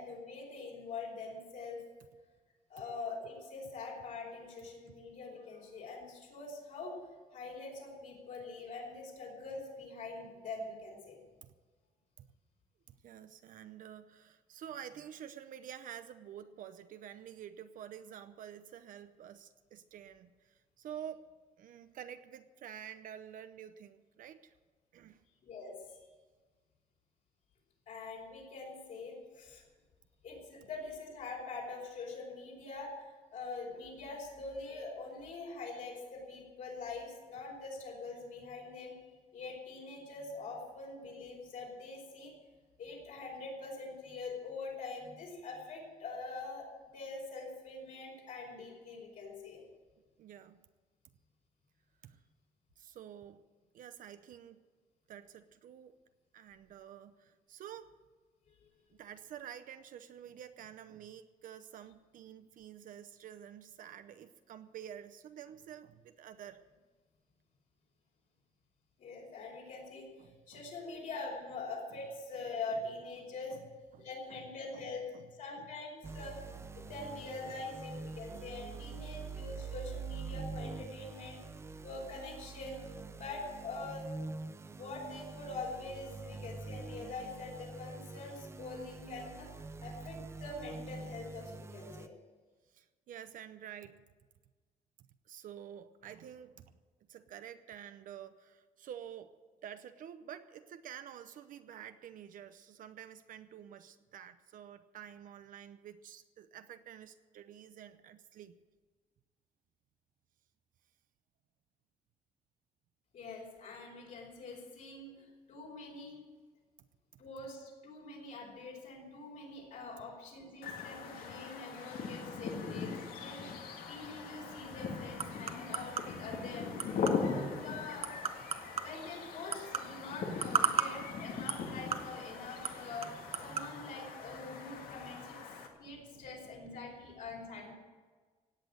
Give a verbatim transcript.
the way they involve themselves. Uh, it's a sad part in social media, we can say, and shows how highlights of people live and the struggles behind them, we can say. Yes, and uh, so I think social media has a both positive and negative. For example, it's a help us stay in. So mm, connect with friend and learn new thing, right? Yes, and we can say it's that this is hard part of social media. Uh, media slowly only highlights the people lives, not the struggles behind them. Yet teenagers often believe that they see it one hundred percent real over time. This affect uh, their self-image and deeply, we can say. Yeah. So yes, I think that's a true, and uh, so that's the right. And social media can uh, make uh, some teen feels uh, stressed and sad if compared so themselves with other. Yes, and we can see social media uh, affects uh, teenagers like mental health. Sometimes uh, without realize it, we can say, and teenage use social media for entertainment, for connection, but uh, what they could always, we can say, realize that the concerns scrolling can affect the mental health, also we can say. Yes, and right. So I think it's a correct, and uh, so that's a true, but it's a can also be bad teenagers. So sometimes spend too much that so time online, which affect and studies and, and sleep. Yes, and we can say seeing too many posts, too many updates, and too many uh, options, it's like the brain never gets a break. When teenagers see their friends hanging out with others, the when their posts do not uh, get enough likes or enough uh, someone like uh, good comments, it's creates stress, anxiety, and sad.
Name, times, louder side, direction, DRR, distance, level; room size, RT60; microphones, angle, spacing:
voice 1, 0.0-1.8 2.7-7.0 7.3-11.2 25.4-26.1 27.9-29.6 30.2-38.9 39.3-42.3 42.8-49.6 58.5-58.6 69.0-70.1 70.5-73.6 74.0-75.0 75.4-81.4 81.8-82.8 83.2-84.1 84.8-89.5 89.8-92.1 113.1-116.2 117.2-123.5 123.9-128.2 128.7-135.4 135.8-137.7, left 3 dB, 65° left, -2 dB, 5.1 m, -44 dB
voice 2, 12.9-24.5 24.9-25.2 50.2-50.6 52.0-52.2 52.8-53.4 53.7-54.6 55.1-56.0 56.3-57.9 59.0-66.6 70.2-70.6 73.5-73.6 73.9-74.4 74.7-74.8 75.1-75.3 75.6-75.7 76.0-76.2 76.5-76.6 77.0-77.1 77.5-77.6 77.9-78.0 78.3-78.5 78.8-78.9 92.7-94.0 95.0-96.7 97.1-99.3 99.6-108.6 116.8-116.9 117.1-117.2 135.2-136.8, right 9 dB, 65° right, 10 dB, 0.7 m, -50 dB
sound 1, 76.0-92.1, right 4 dB, 20° right, 0.5 m, -45 dB
sound 2, 120.6-135.7, left 5 dB, 85° left, 2.3 m, -40 dB
sound 3, 124.3-133.7, right 7 dB, 45° right, 1.0 m, -39 dB
17.5 x 8.4 x 9.1 m, 1.4 s
cardioid pair, 180°, 15 cm